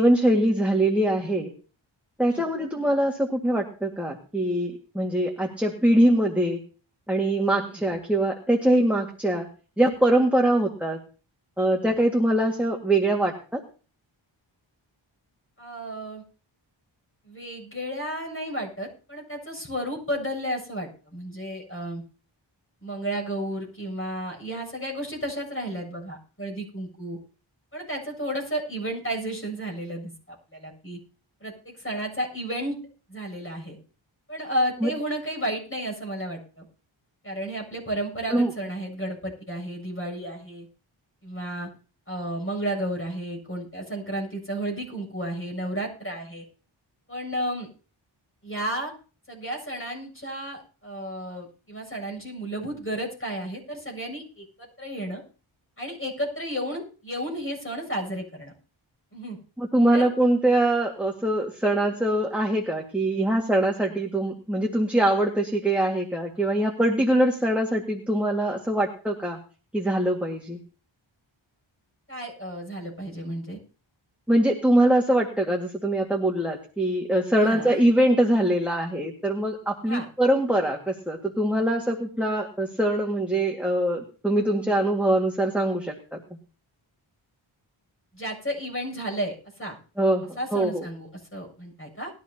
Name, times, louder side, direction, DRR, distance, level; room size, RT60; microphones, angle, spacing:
voice 1, 0.0-1.5 2.2-6.6 7.1-9.5 9.8-11.0 11.6-13.6 34.8-34.9 38.3-38.5 59.6-69.4 69.7-70.6 74.3-86.2 90.0-90.3 90.5-90.9, right 1 dB, 5° right, -1 dB, 2.0 m, -23 dB
voice 2, 15.6-16.2 17.2-22.0 22.8-27.2 27.7-31.0 31.4-32.8 33.1-33.8 34.3-36.6 37.2-40.7 41.2-41.7 42.1-46.4 47.1-47.7 48.4-48.9 49.3-55.2 55.8-58.5 59.1-59.4 59.9-60.1 72.1-73.6 77.4-77.8 79.9-80.1 88.1-89.8 90.4-92.1, right 1 dB, 25° left, 0 dB, 7.5 m, -32 dB
20.5 x 12.0 x 2.9 m, 0.37 s
wide cardioid pair, 70°, 48 cm